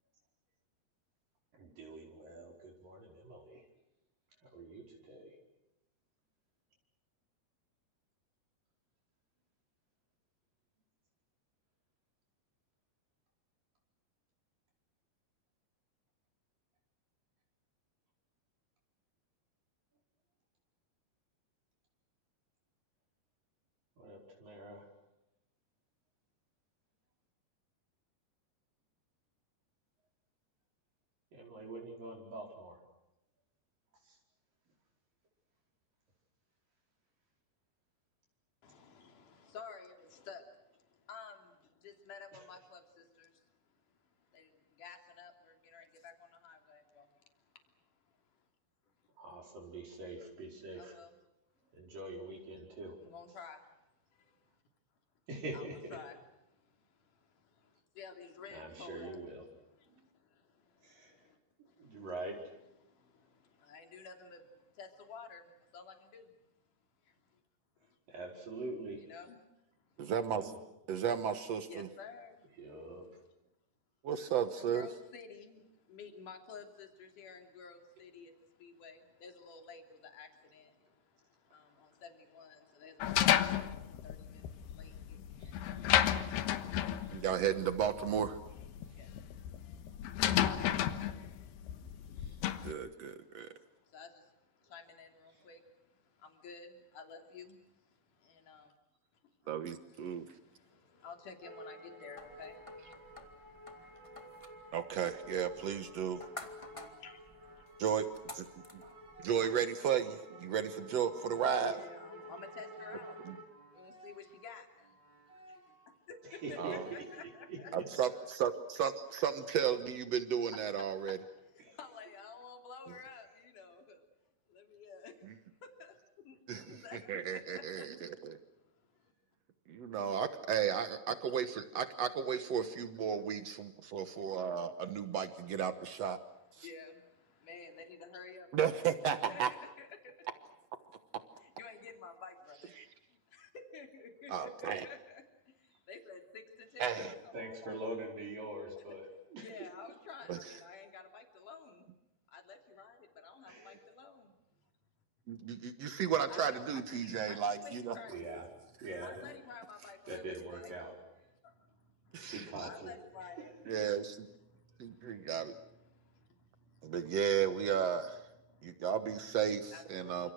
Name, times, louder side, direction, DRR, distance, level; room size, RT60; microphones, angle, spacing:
voice 1, 1.5-3.7 4.4-5.4 24.0-24.9 31.3-32.8 34.0-34.2 42.3-42.5 49.2-51.0 51.7-53.0 55.3-56.0 58.5-59.5 59.9-60.1 60.8-61.2 61.8-62.4 68.1-69.0 70.3-70.6 72.6-73.2 83.4-83.5 85.4-85.9 86.6-87.3 92.2-92.4 95.3-95.5 100.9-101.0 116.3-117.8 121.6-121.8 145.7-145.8 147.0-147.1 147.3-149.7 153.5-153.8 158.1-158.5 158.8-159.3 159.8-161.0 162.2-162.9 163.4-163.5, right 2 dB, 55° right, 1 dB, 6.5 m, -45 dB
voice 2, 38.6-43.5 43.9-47.6 48.1-48.2 50.8-51.1 53.0-53.8 54.1-54.5 55.5-55.6 55.9-56.2 56.4-59.2 59.8-61.4 61.7-62.1 62.8-66.3 67.0-67.4 67.8-68.0 69.1-69.4 69.8-69.9 71.6-72.6 74.6-86.5 87.8-87.9 88.7-91.9 93.0-98.7 99.4-104.0 106.6-107.8 111.6-113.4 113.7-115.0 115.5-117.7 121.4-124.1 124.5-125.3 125.6-126.0 126.2-127.9 128.7-129.1 136.6-138.7 139.2-140.1 141.4-142.7 143.1-147.8 148.8-148.9 149.4-151.9 152.3-154.6 155.8-155.9 156.3-158.4 159.0-160.3 160.5-160.7 161.4-162.3 162.6-163.5 164.5-167.0 168.5-168.8 169.7-170.3, left 5 dB, 55° left, 4 dB, 4.4 m, -53 dB
voice 3, 70.0-70.5 70.9-71.9 74.0-74.9 87.1-88.3 92.6-93.5 99.5-100.3 104.7-106.2 107.8-108.1 108.3-108.4 108.7-108.8 109.2-111.8 113.3-113.4 116.6-116.9 117.7-121.2 125.2-125.3 126.5-128.4 129.7-136.2 136.6-136.7 138.5-139.5 142.8-142.9 144.3-144.8 146.8-147.1 150.3-150.5 155.3-158.0 162.1-162.7 163.7-164.3 164.8-165.5 166.8-168.2 168.6-170.3, right 8 dB, 75° right, 10 dB, 1.5 m, -34 dB
sound 1, 83.0-92.7, left 11 dB, 75° left, 3.2 m, -33 dB
sound 2, 101.4-116.0 116.3-117.5 117.9-118.3, equal, 30° right, 3.6 m, -52 dB
sound 3, 102.2-109.5, left 2 dB, 20° left, 0.7 m, -53 dB
29.0 x 27.5 x 6.4 m, 0.90 s
omnidirectional pair, 4.7 m